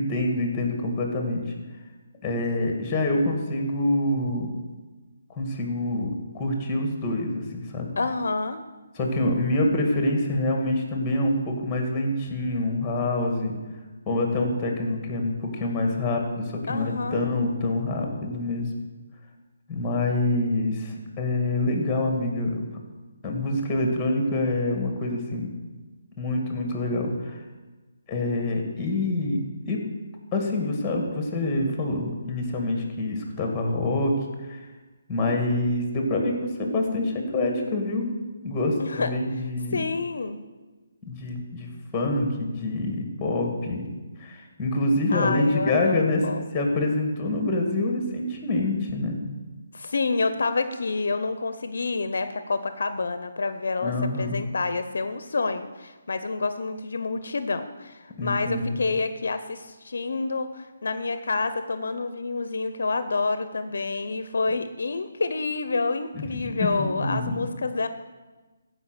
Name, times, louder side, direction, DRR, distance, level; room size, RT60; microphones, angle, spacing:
voice 1, 0.0-1.4 2.2-4.5 5.4-7.9 9.0-13.5 14.1-18.7 19.7-22.6 23.2-25.5 26.2-27.4 28.1-29.9 30.3-34.2 34.4-34.6 35.1-38.1 38.4-39.8 41.1-43.8 44.2-46.2 46.5-49.2 53.8-54.4 58.2-58.7 66.1-66.2 66.6-67.4, left 2 dB, 15° left, 3 dB, 2.1 m, -26 dB
voice 2, 8.0-8.6 16.7-17.2 38.8-39.1 39.7-40.4 45.1-46.4 49.7-67.9, left 3 dB, 70° left, 11 dB, 0.7 m, -28 dB
14.5 x 5.4 x 6.7 m, 1.3 s
hypercardioid pair, 155°, 0 cm